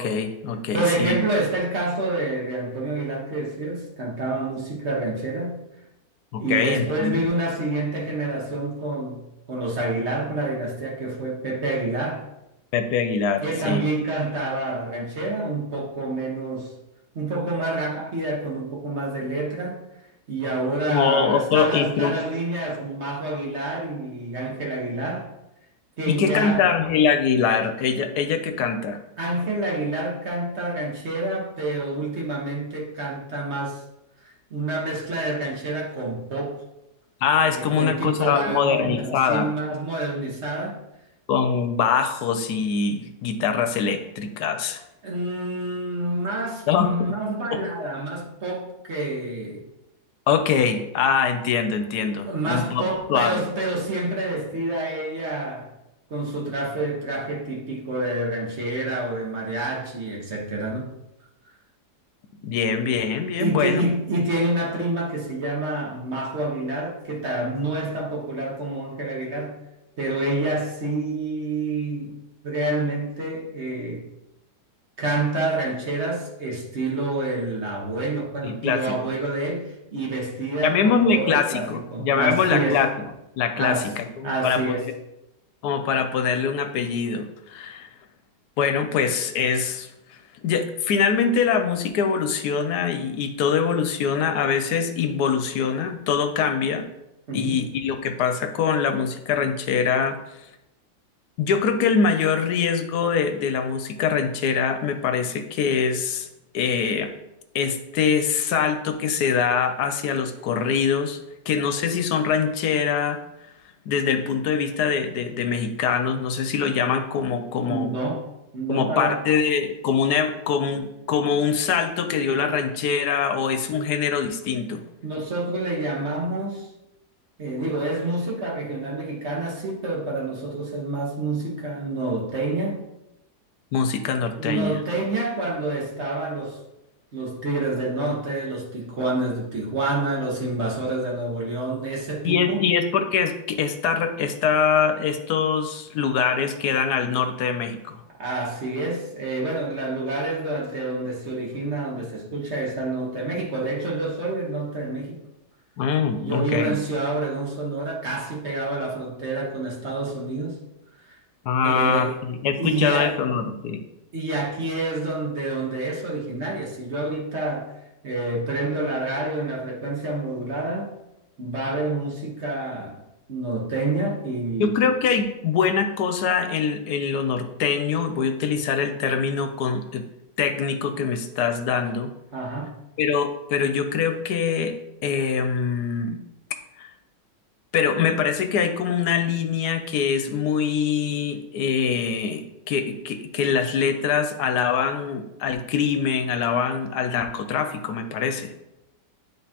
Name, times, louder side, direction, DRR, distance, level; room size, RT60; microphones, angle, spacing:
voice 1, 0.0-1.2 6.3-7.3 12.7-13.8 20.9-22.2 26.1-29.0 37.2-39.5 41.3-44.8 46.7-47.1 47.5-47.7 50.3-53.4 62.4-63.9 78.4-79.1 80.6-82.9 83.4-84.8 85.6-87.9 88.6-89.9 90.4-96.9 97.3-100.2 101.4-106.3 106.5-107.1 107.5-111.2 111.5-113.2 113.9-118.0 118.7-124.8 133.7-134.8 142.2-148.0 155.8-156.8 161.5-163.8 174.6-180.0 180.4-182.1 183.0-184.7 185.0-186.2 186.8-186.9 187.7-198.5, left 6 dB, 80° left, 8 dB, 1.2 m, -23 dB
voice 2, 0.7-5.6 6.4-12.3 13.4-16.7 17.1-19.8 20.3-25.3 26.0-26.7 29.2-33.8 34.2-36.6 37.4-40.8 45.0-49.6 52.2-55.7 56.1-60.9 63.4-69.6 70.0-72.2 72.4-74.1 75.0-82.8 83.6-83.9 84.2-84.8 97.3-97.6 117.7-118.2 118.5-119.2 125.0-126.7 127.4-132.8 134.4-136.6 137.1-142.7 148.2-155.2 156.2-160.6 161.1-161.2 161.6-162.1 162.6-163.2 164.1-167.7 168.0-170.9 171.4-173.0 173.3-174.8 182.3-182.8, right 2 dB, 45° right, -2 dB, 1.3 m, -28 dB
9.9 x 3.6 x 2.9 m, 0.89 s
omnidirectional pair, 1.7 m